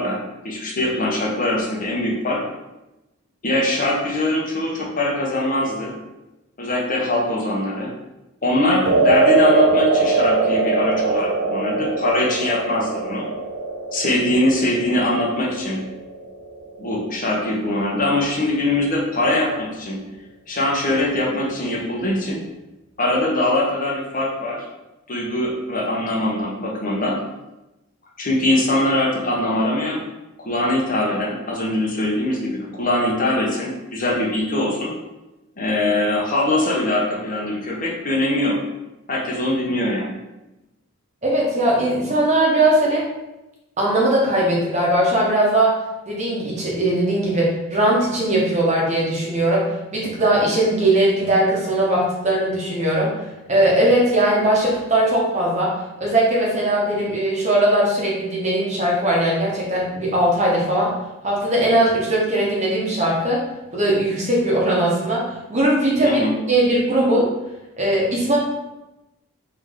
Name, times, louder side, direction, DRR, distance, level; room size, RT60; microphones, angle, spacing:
voice 1, 0.0-2.4 3.4-5.9 6.6-7.9 8.4-13.3 13.9-15.8 16.8-20.0 20.5-22.4 23.0-24.6 25.1-27.2 28.2-30.0 30.4-34.9 35.6-38.6 39.1-40.2 66.0-66.3, left 1 dB, 40° left, -3 dB, 0.8 m, -22 dB
sound 1, 8.8-17.2, right 3 dB, 65° right, 0.5 m, -22 dB
voice 2, 41.2-43.0 43.8-45.8 46.1-53.1 53.5-60.9 61.2-63.4 63.7-67.3 67.8-68.4, right 1 dB, 30° right, -4 dB, 1.0 m, -19 dB
3.4 x 3.2 x 3.7 m, 0.98 s
head